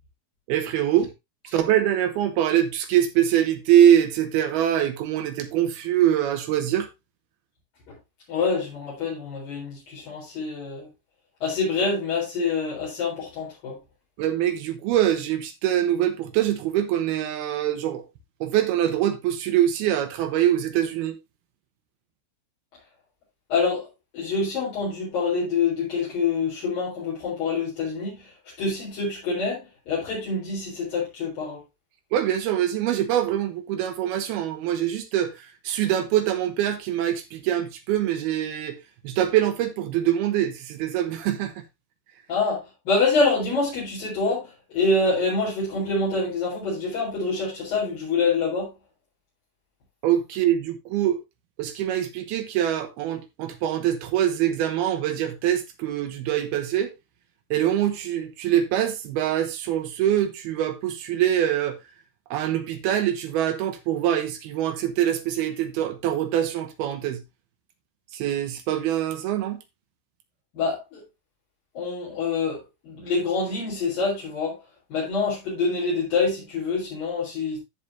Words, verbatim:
Eh frérot, tu te rappelles la dernière fois on parlait de tout ce qui est spécialité, et cetera et comment on était confus euh, à choisir? Ouais, je me rappelle, on avait une discussion assez, euh, assez brève, mais assez, euh, assez importante, quoi. Ouais mec, du coup euh, j'ai une petite euh, nouvelle pour toi, j'ai trouvé qu'on est euh, genre en fait on a le droit de postuler aussi à travailler aux États-Unis. Alors, j'ai aussi entendu parler de, de quelques chemins qu'on peut prendre pour aller aux États-Unis. Je te cite ceux que je connais, et après tu me dis si c'est de ça que tu parles. Ouais bien sûr, vas-y, moi j'ai pas vraiment beaucoup d'informations, hein. Moi j'ai juste euh, su d'un pote à mon père qui m'a expliqué un petit peu, mais j'ai... Je t'appelle en fait pour te demander si c'était ça. Ah, bah vas-y alors, dis-moi ce que tu sais toi, et, euh, et moi je vais te complémenter avec des infos, parce que j'ai fait un peu de recherche sur ça, vu que je voulais aller là-bas. Ok, du coup, ce qui m'a expliqué qu'il y a en- entre parenthèses trois examens, on va dire tests que tu dois y passer. Et le moment où tu, tu les passes, bah sur ce, tu vas postuler euh, à un hôpital et tu vas attendre pour voir est-ce qu'ils vont accepter la spécialité de ta, ta rotation, entre parenthèses. C'est c'est pas bien ça, non? Bah, on, euh, les grandes lignes c'est ça, tu vois. Maintenant, je peux te donner les détails si tu veux, sinon si...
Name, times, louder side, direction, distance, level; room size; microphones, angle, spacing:
voice 1, 0.5-1.1 1.5-6.9 14.2-18.0 18.4-21.2 32.1-38.8 39.0-41.6 50.0-51.2 51.6-56.9 57.5-61.8 62.3-67.2 68.1-69.6, right 11 dB, 70° right, 2.9 m, -24 dB
voice 2, 8.3-10.9 11.4-13.8 23.5-23.9 24.1-31.6 42.3-48.7 70.5-71.0 71.7-74.6 74.9-77.6, left 4 dB, 55° left, 5.8 m, -26 dB
15.0 x 5.2 x 2.8 m
omnidirectional pair, 4.9 m